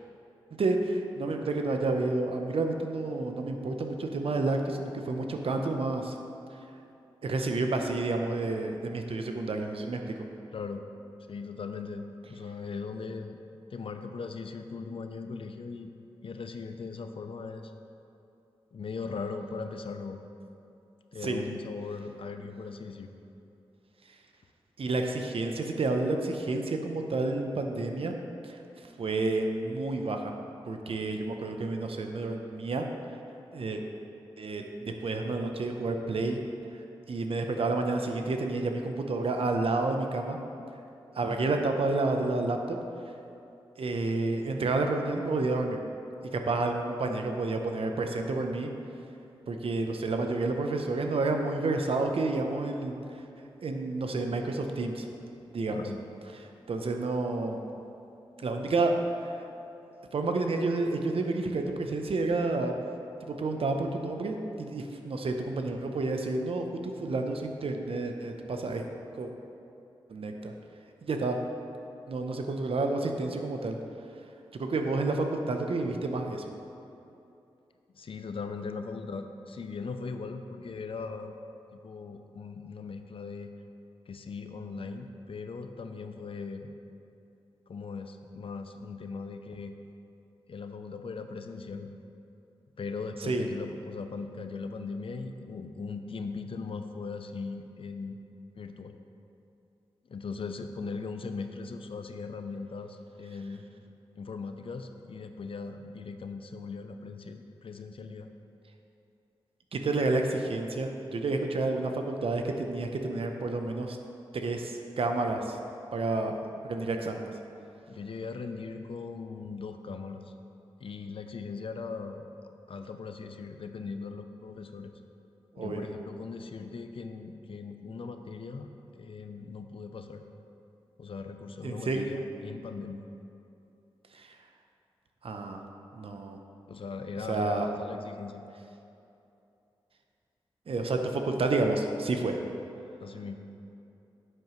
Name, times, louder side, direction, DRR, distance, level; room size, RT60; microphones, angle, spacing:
voice 1, 0.6-6.2 7.2-10.1 21.2-21.4 24.8-28.1 28.4-28.6 29.0-30.3 30.7-32.9 33.5-33.8 34.4-36.4 37.1-40.4 41.1-42.8 43.8-45.8 46.3-48.7 49.5-53.0 53.6-55.1 55.5-55.8 56.7-57.6 58.4-59.4 60.1-62.7 63.3-68.9 69.2-69.3 70.1-70.5 71.0-71.4 72.1-73.8 74.5-76.4 93.2-93.5 109.7-114.0 114.3-115.6 115.9-117.3 125.5-125.8 131.6-132.1 134.1-134.4 135.2-135.6 135.9-136.4 137.3-137.7 140.7-142.4, right 3 dB, 70° right, 4 dB, 0.8 m, -30 dB
voice 2, 10.5-10.9 11.3-13.4 13.7-15.9 16.2-17.7 18.7-20.2 21.1-23.1 55.7-56.0 77.9-81.4 81.7-83.5 84.1-86.7 87.7-89.8 90.5-91.9 92.8-98.2 98.6-99.0 100.1-103.6 104.2-108.3 117.9-120.3 120.8-124.9 125.6-128.7 129.0-130.2 131.0-133.1 136.7-138.4 143.0-143.5, left 4 dB, 65° left, 7 dB, 0.6 m, -39 dB
10.5 x 7.7 x 3.2 m, 2.8 s
cardioid pair, 45°, 10 cm